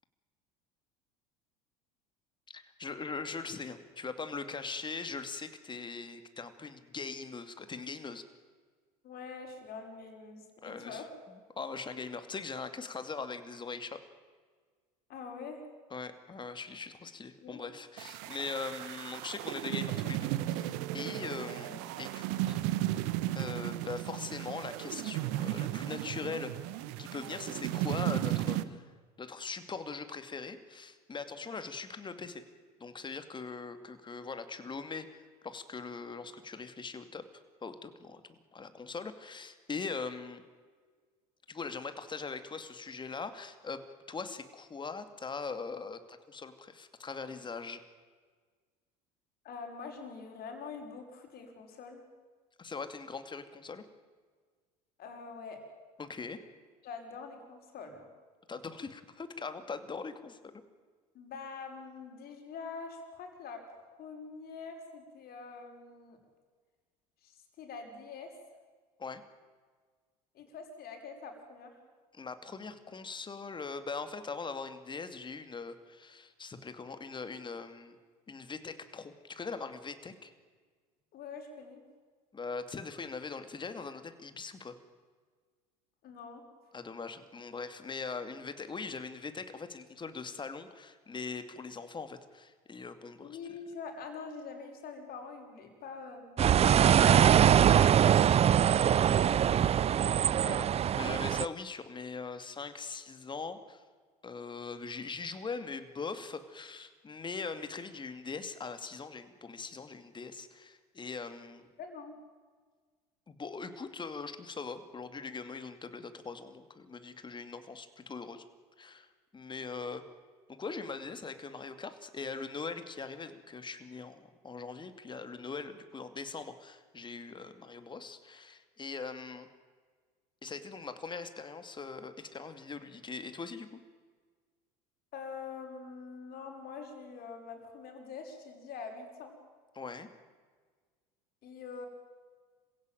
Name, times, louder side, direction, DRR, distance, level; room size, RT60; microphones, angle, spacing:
voice 1, 2.5-8.2 10.6-11.1 11.6-14.0 15.9-23.1 23.3-26.5 27.0-28.9 29.2-32.4 32.8-37.2 37.6-38.2 38.5-40.4 41.5-43.8 44.1-47.8 52.6-53.9 56.0-56.4 58.5-60.6 69.0-69.2 72.1-78.0 78.3-80.3 82.3-84.8 86.7-93.4 100.4-100.7 100.9-103.8 104.2-111.6 113.3-118.4 118.8-120.0 120.5-129.5 130.4-133.7 139.7-140.1, left 4 dB, 25° left, 10 dB, 2.5 m, -41 dB
voice 2, 9.0-11.1 15.1-15.6 17.4-17.6 49.4-52.0 55.0-55.6 56.8-58.0 61.1-66.2 67.2-68.3 70.3-71.7 81.1-81.8 86.0-86.4 93.2-100.2 111.8-112.2 135.1-139.3 141.4-141.9, left 5 dB, 50° left, 4 dB, 5.8 m, -45 dB
sound 1, 18.0-28.6, right 15 dB, 60° right, 1.3 m, -35 dB
Bus leaving and passing cars, 96.4-101.5, right 9 dB, 30° right, 0.6 m, -23 dB
27.0 x 16.5 x 9.2 m, 1.5 s
hypercardioid pair, 75°, 20 cm